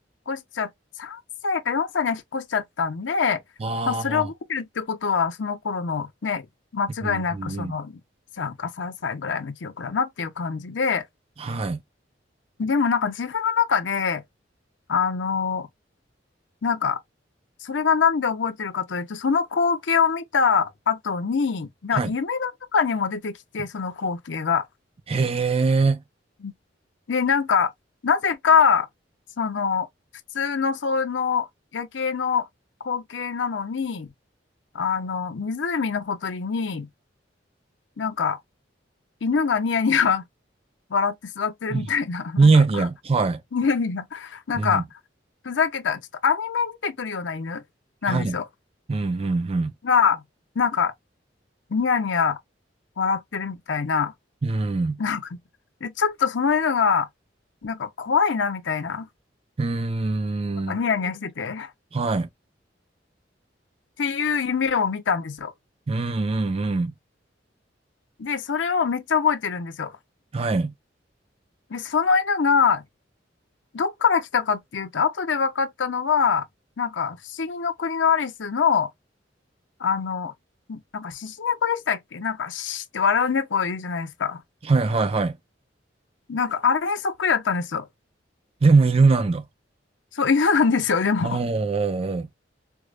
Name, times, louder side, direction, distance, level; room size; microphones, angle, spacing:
voice 1, 0.3-0.7 1.0-3.4 3.9-6.4 6.7-8.0 8.4-11.0 12.6-14.2 14.9-15.7 16.6-17.0 17.6-24.7 26.4-26.5 27.1-27.7 28.0-28.9 29.4-29.9 30.3-31.5 31.7-32.5 32.8-34.1 34.7-36.9 38.0-38.4 39.2-40.2 40.9-42.9 43.5-44.8 45.4-47.6 48.0-48.4 49.8-50.2 50.6-50.9 51.7-52.4 53.0-54.1 55.0-55.2 55.8-57.1 57.6-59.1 60.7-61.7 64.0-65.5 68.2-69.9 71.7-72.8 73.7-76.5 76.8-78.9 79.8-80.3 80.7-84.4 86.3-87.9 90.1-91.4, left 6 dB, 85° left, 0.6 m, -24 dB
voice 2, 3.6-4.2 7.0-7.7 11.4-11.8 21.9-22.1 25.1-26.0 41.7-41.9 42.4-43.4 44.5-44.8 48.1-48.4 48.9-49.7 54.4-55.0 59.6-60.8 61.9-62.3 65.9-66.9 70.3-70.7 84.6-85.4 88.6-89.4 91.2-92.3, right 3 dB, 35° right, 0.4 m, -22 dB
4.7 x 2.0 x 2.3 m
head